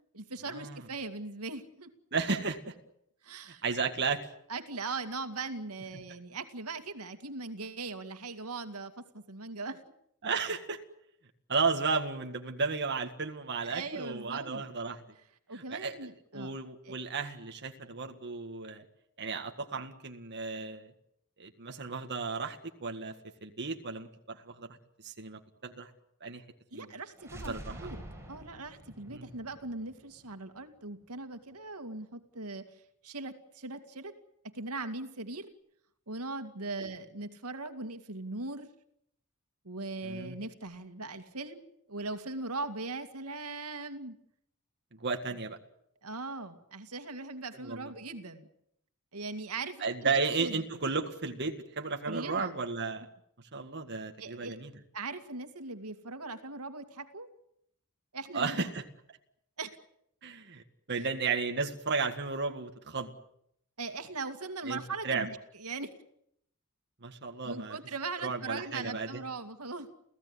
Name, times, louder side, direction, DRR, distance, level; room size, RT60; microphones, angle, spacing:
voice 1, 0.1-1.9 3.2-3.6 4.5-9.8 13.6-14.6 15.5-16.5 16.8-17.0 26.7-28.0 28.3-32.8 33.0-34.1 34.4-35.5 36.1-38.7 39.6-44.2 46.0-48.5 49.1-50.6 52.0-52.5 54.2-54.6 54.9-57.3 58.1-58.6 59.6-59.7 60.9-61.0 63.8-65.9 67.4-69.9, right 3 dB, 80° right, 8 dB, 2.4 m, -40 dB
voice 2, 2.1-2.6 3.5-4.2 10.2-10.8 11.5-15.0 15.5-15.9 16.3-18.8 19.2-20.9 21.4-23.1 23.4-24.7 25.0-25.9 26.2-26.4 26.7-26.9 27.5-27.8 29.1-29.3 40.1-40.4 45.0-45.6 47.6-47.8 49.8-53.1 53.5-54.7 58.3-58.8 60.2-60.6 60.9-63.1 64.7-65.3 67.0-67.8 68.2-69.1, right 4 dB, 50° right, 5 dB, 1.9 m, -33 dB
sound 1, 27.2-31.0, right 1 dB, 10° right, 6.9 m, -47 dB
30.0 x 16.5 x 9.8 m, 0.74 s
head